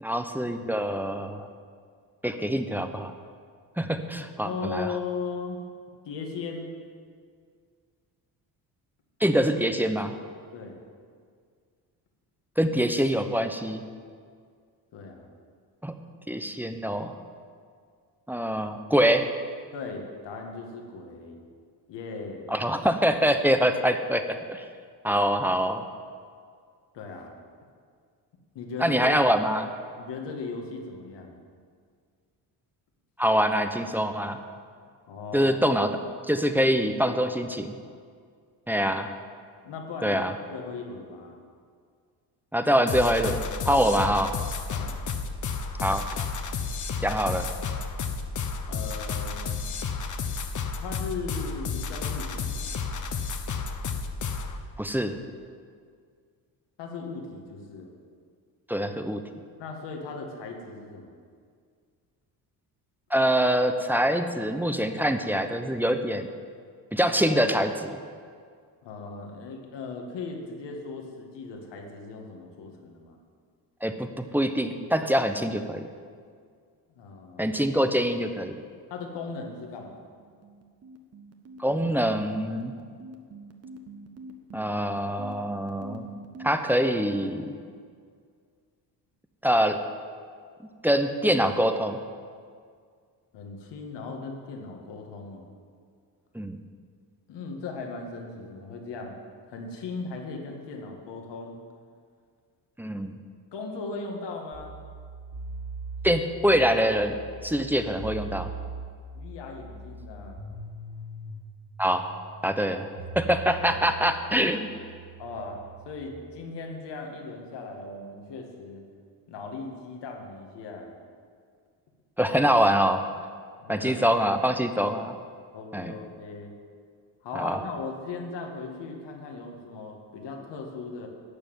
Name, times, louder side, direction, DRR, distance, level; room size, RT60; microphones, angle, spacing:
voice 1, 0.0-1.5 2.2-3.1 3.8-4.9 9.2-10.1 12.6-13.8 15.8-16.0 16.3-17.2 18.3-19.3 22.5-24.6 25.0-25.8 28.8-29.7 33.2-34.4 35.3-35.9 36.3-37.8 38.7-39.1 40.0-40.3 42.5-44.3 45.8-46.0 47.0-47.5 54.8-55.1 58.7-59.2 63.1-66.3 66.9-68.0 73.8-75.9 77.4-78.5 81.6-82.7 84.5-86.1 86.4-87.6 89.4-89.8 90.8-92.0 96.3-96.6 102.8-103.2 106.0-107.2 107.4-108.5 111.8-112.0 112.4-112.9 113.2-114.7 122.2-123.0 123.7-125.1 125.7-125.9 127.3-127.6, equal, 5° right, 8 dB, 0.7 m, -24 dB
voice 2, 4.4-5.6 6.0-6.7 10.5-10.8 14.9-15.3 19.7-21.4 21.9-22.5 26.9-27.4 28.5-29.1 30.0-31.4 35.1-35.6 39.6-40.2 40.5-41.4 44.7-45.0 48.7-49.6 50.8-52.8 56.8-57.9 59.6-61.2 68.8-73.2 77.0-77.5 78.9-80.0 93.3-95.5 97.3-99.2 99.5-101.6 103.5-104.7 109.1-110.4 113.5-113.8 115.2-115.6 115.9-118.8 119.3-121.0 123.6-124.1 125.5-126.5 127.2-131.1, left 4 dB, 75° left, 2 dB, 2.2 m, -38 dB
sound 1, 42.9-54.6, left 5 dB, 45° left, 1.1 m, -32 dB
sound 2, 80.2-86.5, right 3 dB, 35° right, 1.2 m, -44 dB
sound 3, 104.5-115.9, right 2 dB, 55° right, 2.4 m, -41 dB
12.0 x 6.9 x 9.4 m, 2.1 s
cardioid pair, 110°, 42 cm